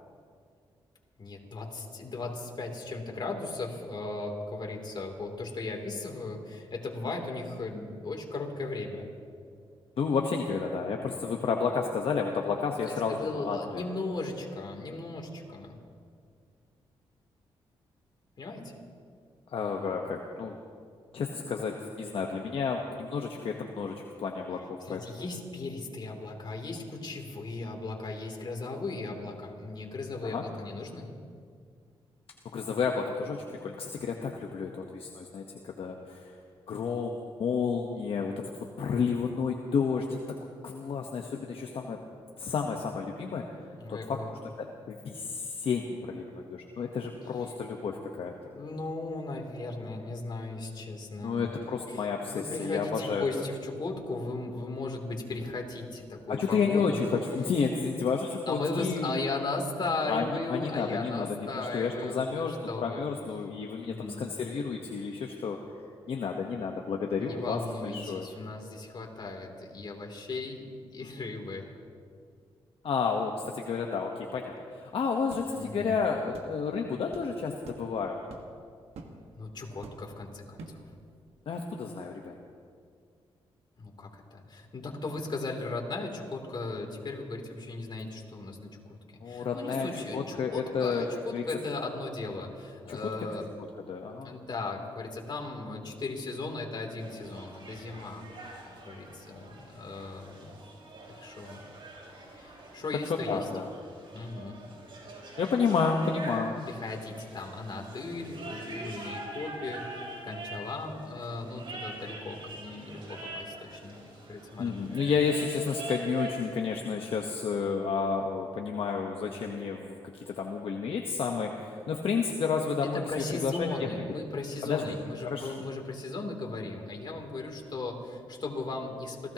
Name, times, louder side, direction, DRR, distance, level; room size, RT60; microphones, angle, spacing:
voice 1, 1.2-9.1 12.8-15.8 18.4-18.8 24.8-31.1 43.8-44.3 48.5-51.6 51.9-57.0 58.5-63.1 63.8-64.2 67.2-70.7 70.9-71.7 75.6-76.0 79.4-80.8 83.8-89.0 89.2-93.5 94.2-98.5 98.8-100.5 101.2-101.6 102.3-103.5 104.1-104.6 106.6-115.0 122.9-129.3, left 3 dB, 45° left, 1 dB, 3.2 m, -37 dB
voice 2, 10.0-13.8 19.5-20.5 21.1-25.0 30.2-30.4 32.5-36.3 36.7-38.4 38.8-40.1 40.6-42.0 42.4-43.4 43.9-44.0 44.6-46.2 46.5-48.3 51.2-53.4 56.3-59.2 60.1-65.6 66.1-68.3 72.8-78.2 81.5-82.3 89.2-89.9 90.1-91.4 92.9-93.0 93.9-94.3 103.3-103.7 105.4-106.7 114.6-120.0 120.3-123.0 123.4-123.9 124.6-124.9 125.2-125.5, left 5 dB, 70° left, 1 dB, 1.1 m, -31 dB
sound 1, 75.3-75.5 76.3-76.5 77.1-77.3 77.6-77.9 78.3-78.6 78.9-79.2 79.8-80.2 80.6-80.9, right 4 dB, 85° right, 1.6 m, -46 dB
sound 2, 97.0-116.5, right 2 dB, 60° right, 5.3 m, -44 dB
28.5 x 16.5 x 3.0 m, 2.2 s
cardioid pair, 75°, 10 cm